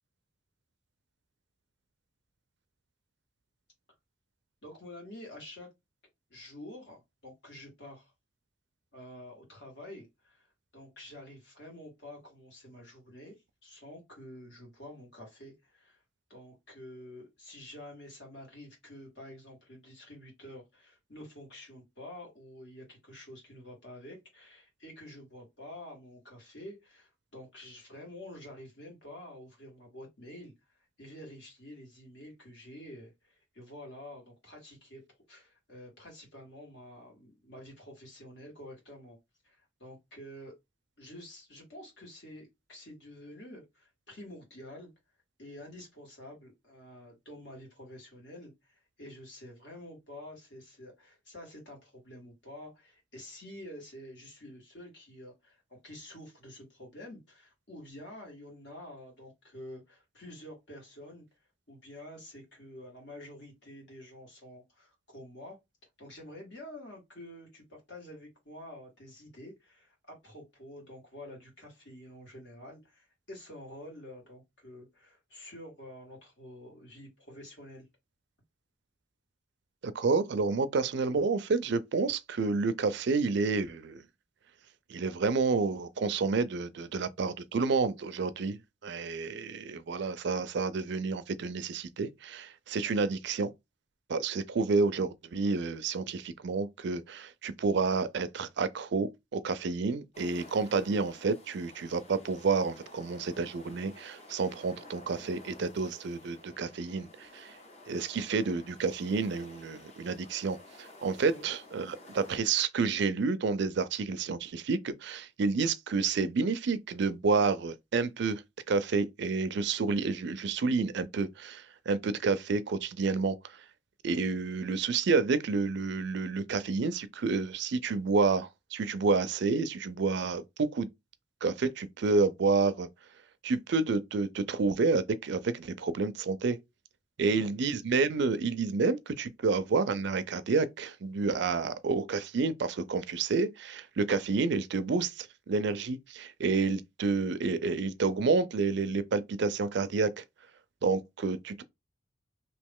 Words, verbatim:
Donc, mon ami, à chaque jour, donc que je pars euh, au travail, donc j'arrive vraiment pas à commencer ma journée sans que je bois mon café. Donc, euh, si jamais ça m'arrive que, par exemple, le distributeur ne fonctionne pas ou il y a quelque chose qui ne va pas avec et que je bois pas mon café, donc j- vraiment, j'arrive même pas à ouvrir ma boîte mail et vérifier les emails que j'ai. euh, Et voilà, donc pratiquer pro- euh, principalement ma, ma vie professionnelle correctement. Donc, euh, je, je pense que c'est que c'est devenu primordial et indispensable euh, dans ma vie professionnelle. Et je sais vraiment pas si c'est- ça c'est un problème ou pas. Et si euh, c'est, je suis le seul qui, euh, donc, qui souffre de ce problème, ou bien il y en a euh, donc euh, plusieurs personnes, ou bien c'est que euh, la majorité des gens sont comme moi. Donc j'aimerais bien que tu partages avec moi euh, tes idées à propos donc voilà du café en général et son rôle euh, donc euh, sur euh, notre vie professionnelle. D'accord. Alors moi personnellement, en fait, je pense que le café, il est, euh, il est vraiment consommé de, de, de la part de tout le monde aujourd'hui. Et voilà, ça, ça a devenu en fait une nécessité. C'est une addiction. Parce que c'est prouvé aujourd'hui euh, scientifiquement que tu pourras être accro au caféine et comme tu as dit en fait, tu tu vas pas pouvoir en fait commencer ta journée sans prendre ton café et ta dose de, de, de caféine. Et ce qui fait de- du caféine une, une addiction. En fait, euh, d'après ce que j'ai lu dans des articles scientifiques, ils disent que c'est bénéfique de boire un peu de café, et je souligne, je, je souligne un peu, un peu de café quotidiennement. Et euh, le souci avec le, le, le, le caféine, c'est que euh, si tu bois, si tu bois assez, si tu bois beaucoup de café, tu peux avoir, tu peux te, te, te trouver avec, avec des problèmes de santé. Et ils disent même, ils disent même que tu peux avoir un arrêt cardiaque dû à, au caféine, parce que comme tu sais, le caféine, il te booste l'énergie et il te, et, et il t'augmente les, les, les palpitations cardiaques. Donc, euh, tu,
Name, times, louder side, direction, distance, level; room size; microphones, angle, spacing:
voice 1, 4.6-5.7 6.3-8.1 8.9-13.3 13.6-16.0 16.3-30.5 31.0-35.0 35.3-39.2 39.4-40.5 41.0-44.9 45.4-61.3 61.7-65.6 66.0-77.9 111.3-111.4 137.2-137.6, left 1 dB, 60° left, 2.0 m, -48 dB
voice 2, 79.8-84.0 84.9-88.6 88.8-93.5 94.1-107.5 107.9-118.4 118.7-123.4 124.0-130.9 131.4-132.9 133.4-136.6 137.2-150.2 150.8-151.6, right 4 dB, 60° right, 0.4 m, -29 dB
sound 1, 100.1-112.4, left 1 dB, 35° left, 0.8 m, -52 dB
3.1 x 2.8 x 3.5 m
head